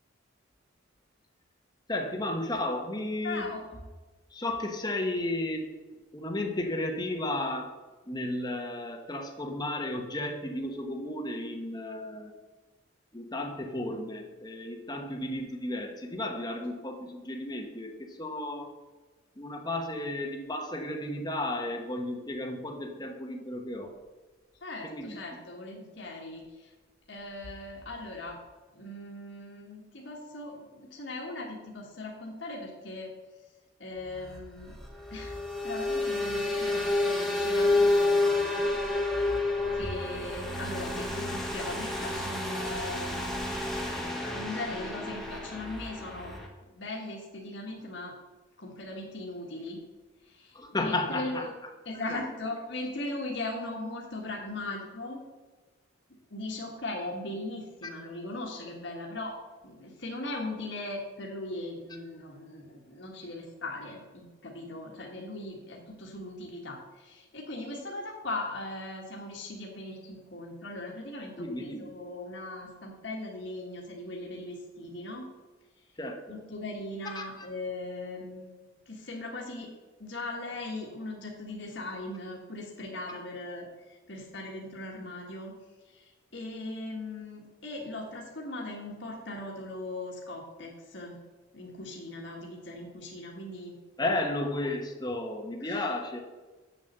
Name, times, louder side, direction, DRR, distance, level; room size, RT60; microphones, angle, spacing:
voice 1, 1.9-3.5 4.3-5.7 6.1-7.7 8.1-12.3 13.1-18.7 19.4-23.9 24.8-25.2 50.5-51.5 52.0-52.2 57.8-57.9 71.4-71.9 76.0-76.3 77.1-77.5 94.0-96.2, left 1 dB, 20° left, 3 dB, 1.1 m, -33 dB
voice 2, 3.2-3.8 24.6-26.7 27.1-28.4 28.7-33.1 33.8-34.8 35.1-35.4 35.6-38.7 39.7-43.2 44.2-46.3 46.7-48.1 48.6-49.8 50.2-51.5 51.8-55.2 56.3-59.3 59.6-75.3 76.3-79.7 80.0-85.5 85.9-91.2 91.5-93.7 94.1-94.2 95.6-95.9, left 2 dB, 60° left, -2 dB, 1.6 m, -39 dB
sound 1, 34.0-46.5, left 2 dB, ahead, 1.3 m, -30 dB
7.4 x 7.2 x 6.6 m, 1.3 s
head